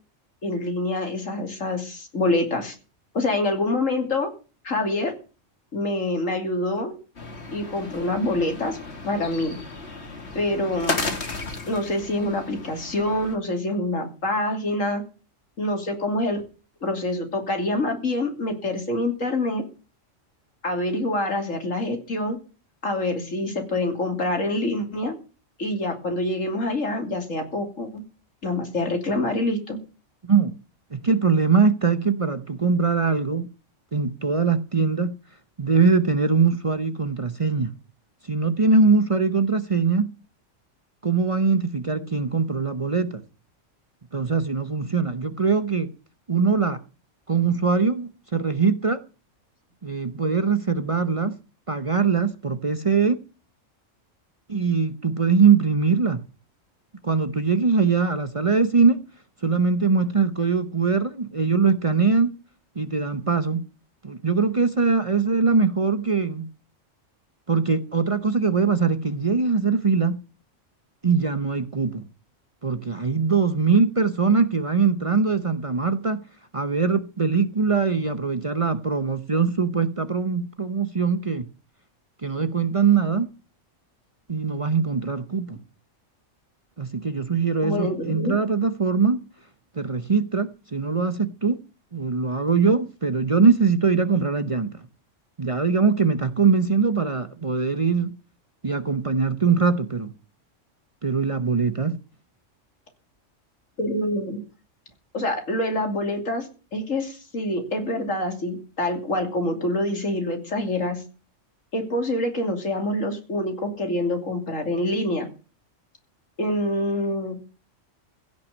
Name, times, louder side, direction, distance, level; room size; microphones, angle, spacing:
voice 1, 0.4-2.8 3.1-4.3 4.6-5.1 5.7-6.9 7.5-8.8 9.0-9.6 10.3-11.0 11.7-15.0 15.6-16.4 16.8-19.6 20.6-22.4 22.8-25.2 25.6-28.0 28.4-29.8 87.6-88.4 103.8-104.4 105.1-111.0 111.7-115.3 116.4-117.4, left 1 dB, 85° left, 3.2 m, -26 dB
sound 1, 7.2-13.4, left 3 dB, 60° left, 2.4 m, -34 dB
voice 2, 30.2-30.5 30.9-33.5 33.9-35.2 35.6-37.7 38.3-40.1 41.0-43.2 44.1-45.9 46.3-46.8 47.3-49.0 49.8-51.3 51.7-53.2 54.5-56.2 57.0-59.0 59.4-62.3 62.8-63.6 64.0-66.5 67.5-70.2 71.0-72.1 72.6-76.2 76.5-81.5 82.2-83.3 84.3-85.6 86.8-89.2 89.8-91.6 91.9-94.7 95.4-98.1 98.6-100.1 101.0-102.0, right 5 dB, 30° right, 0.7 m, -22 dB
16.0 x 5.9 x 9.3 m
omnidirectional pair, 1.3 m